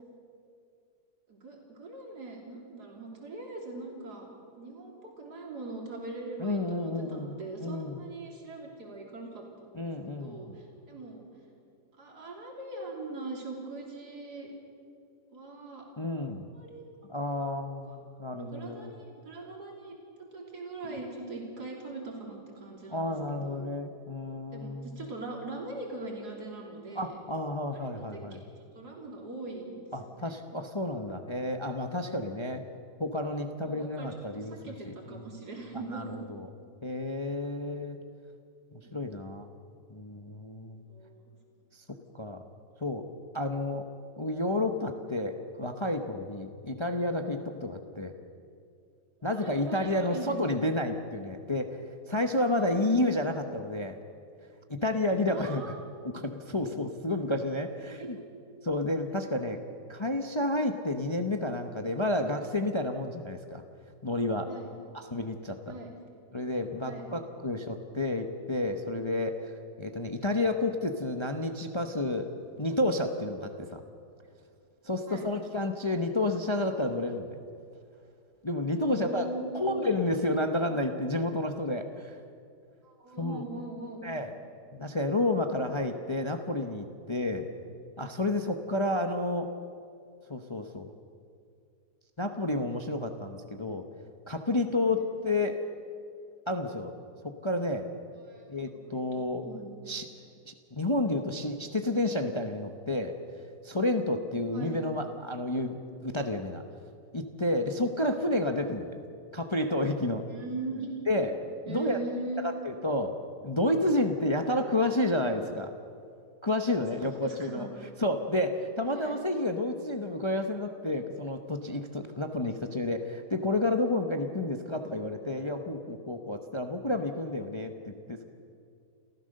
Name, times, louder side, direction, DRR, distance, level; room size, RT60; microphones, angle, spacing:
voice 1, 1.3-4.3 4.6-11.3 12.0-14.5 15.3-15.9 16.2-16.8 17.2-17.5 17.9-18.0 18.3-20.0 20.3-23.1 23.4-23.6 24.5-27.2 27.7-28.4 28.7-29.8 30.1-30.3 33.6-34.1 34.3-36.2 38.8-39.1 40.9-41.4 49.2-50.4 52.6-52.8 55.3-55.7 57.9-58.2 64.5-64.7 65.7-65.9 66.8-67.1 75.1-75.3 78.7-79.8 82.8-84.0 95.0-95.1 98.2-98.6 98.9-99.7 104.5-104.8 108.2-108.4 110.3-111.2 111.7-112.5 117.2-117.6 118.9-119.2, right 2 dB, 70° right, 0 dB, 3.8 m, -41 dB
voice 2, 6.4-7.3 7.6-8.0 9.7-10.6 16.0-16.4 17.1-18.9 22.9-25.1 26.9-28.4 29.9-32.6 33.0-35.2 35.9-36.5 36.8-38.0 38.7-39.5 39.9-40.8 41.7-41.8 42.1-42.4 42.8-43.1 43.3-43.9 44.2-48.1 49.2-54.0 54.7-55.7 56.0-58.2 58.6-59.6 59.9-63.6 64.0-64.5 64.9-65.7 66.3-69.5 69.8-72.3 72.6-73.8 74.8-77.4 78.4-79.3 79.5-82.2 83.2-83.4 84.0-84.3 84.7-87.5 88.0-89.5 90.3-90.9 92.2-93.8 94.3-95.6 96.5-96.9 97.2-97.9 98.5-99.5 99.9-100.1 100.4-103.1 103.6-106.6 107.1-109.0 109.3-110.2 111.1-111.3 111.7-112.0 112.4-113.2 113.4-115.7 116.4-117.7 118.0-128.2, left 1 dB, 20° left, 6 dB, 0.8 m, -30 dB
28.5 x 15.5 x 6.6 m, 2.4 s
omnidirectional pair, 1.8 m